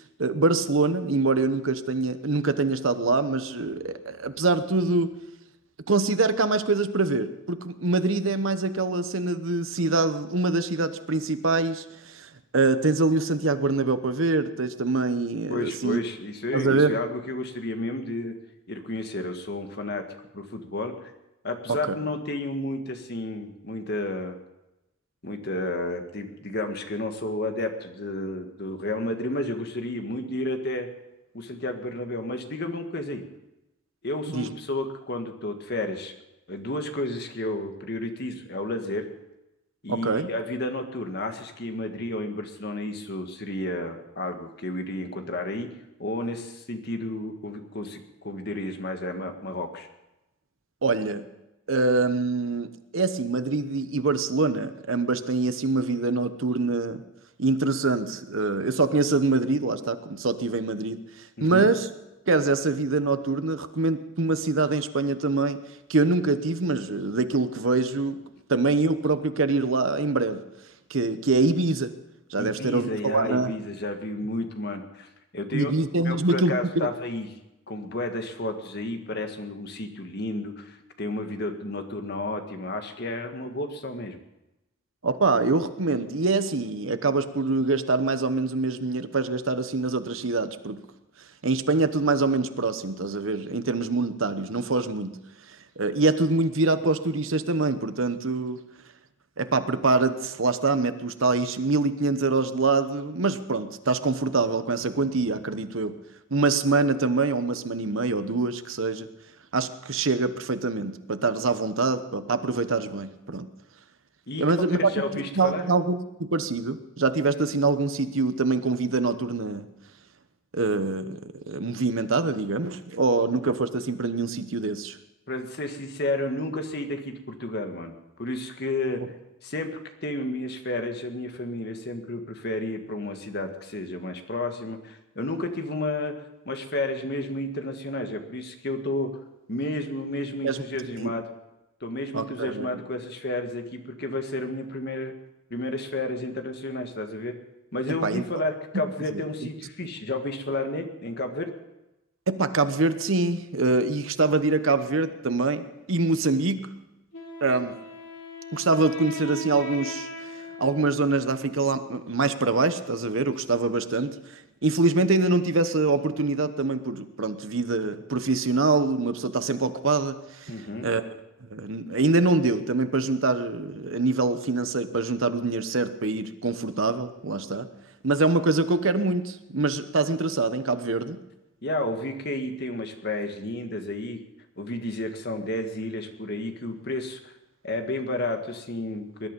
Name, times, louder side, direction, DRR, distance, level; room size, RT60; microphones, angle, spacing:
voice 1, 0.2-5.1 5.9-16.0 16.5-16.9 21.7-22.0 34.3-34.5 39.9-40.3 50.8-51.3 51.7-57.0 57.4-61.0 61.4-61.9 62.3-65.6 65.9-68.2 68.5-70.4 70.9-71.9 72.3-73.5 75.5-76.9 85.0-90.8 91.4-95.2 95.8-98.6 99.4-106.0 106.3-109.1 109.5-113.5 114.4-114.8 115.1-119.7 120.5-125.0 140.4-140.6 141.0-141.1 142.1-142.8 148.0-148.2 149.1-149.2 152.3-156.7 157.4-157.7 158.5-160.1 160.6-164.1 164.6-170.5 170.8-171.0 171.5-177.7 178.0-181.2, right 3 dB, 85° right, 11 dB, 1.0 m, -24 dB
voice 2, 15.5-18.3 18.7-20.1 20.3-21.1 21.4-24.4 25.2-30.9 31.3-33.2 34.0-36.1 36.5-39.1 39.8-45.7 46.0-49.9 61.4-61.7 72.4-75.1 75.3-75.7 76.0-77.3 77.7-84.2 114.3-114.4 114.8-115.6 125.3-129.0 129.4-136.2 136.4-139.1 139.5-141.2 141.8-145.1 145.5-147.4 147.7-151.5 170.5-170.9 181.6-184.2 184.6-187.3 187.6-189.3, left 1 dB, 55° left, 6 dB, 1.7 m, -31 dB
Wind instrument woodwind instrument, 157.1-161.9, left 1 dB, 75° left, 3.4 m, -38 dB
20.0 x 11.5 x 5.4 m, 0.93 s
head